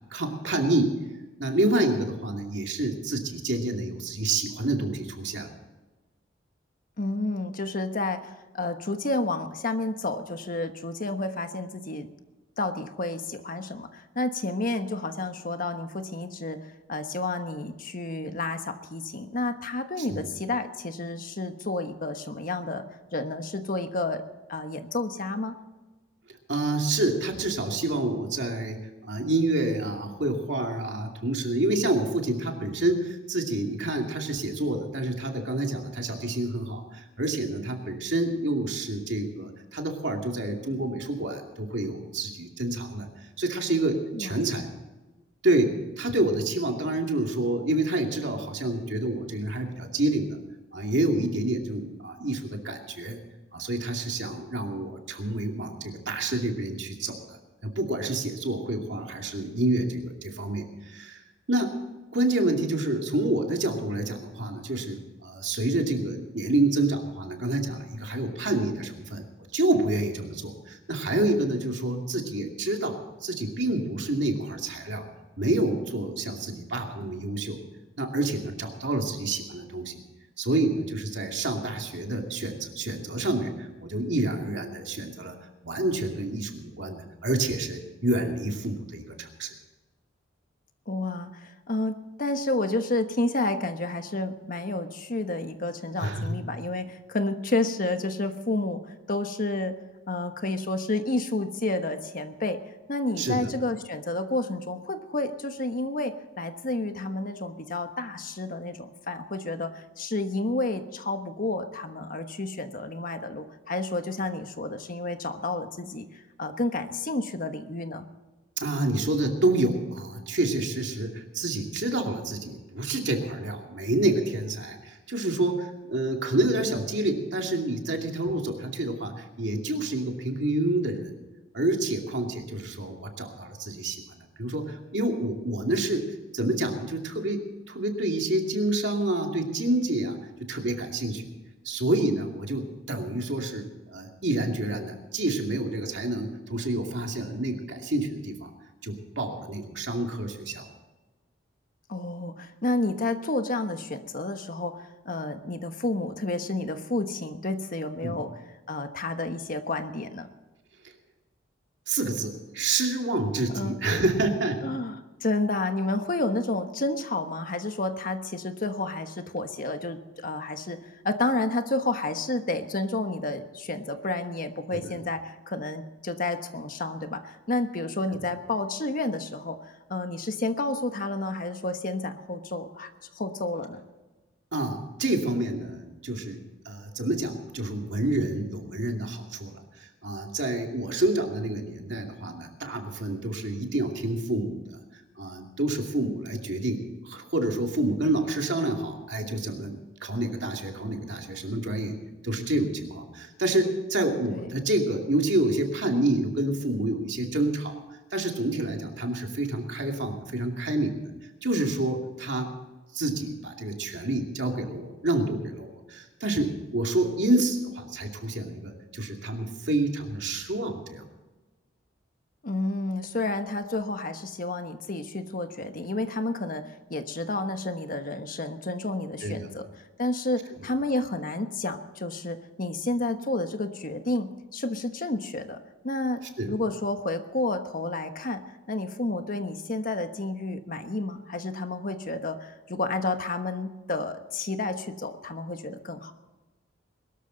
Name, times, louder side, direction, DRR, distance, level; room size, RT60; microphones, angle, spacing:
voice 1, 0.1-1.0 1.4-5.5 20.0-20.3 26.5-43.1 43.4-44.7 45.4-50.4 50.7-53.2 53.5-57.4 57.6-61.2 61.5-61.7 62.1-69.2 69.5-75.0 75.4-77.6 78.0-79.9 80.4-85.4 85.6-89.5 96.0-96.4 103.2-103.5 118.6-131.1 131.5-134.0 134.4-136.0 136.3-137.4 137.7-141.3 141.6-148.5 148.8-150.7 158.0-158.2 161.9-164.7 174.7-175.0 184.5-194.8 195.2-202.0 202.2-207.8 208.1-211.0 211.4-212.6 212.9-221.0 229.2-229.5 236.4-236.5, right 2 dB, 70° right, 3 dB, 2.5 m, -28 dB
voice 2, 7.0-12.1 12.6-16.6 16.9-22.9 23.1-24.2 24.5-25.5 44.1-44.7 90.9-99.7 100.1-102.6 102.9-118.1 151.9-158.3 158.7-160.3 163.5-163.8 164.6-183.8 204.3-204.5 222.4-235.6 235.8-236.2 236.5-238.4 238.7-246.1, left 2 dB, 50° left, 8 dB, 1.2 m, -30 dB
22.0 x 13.0 x 4.0 m, 1.1 s
head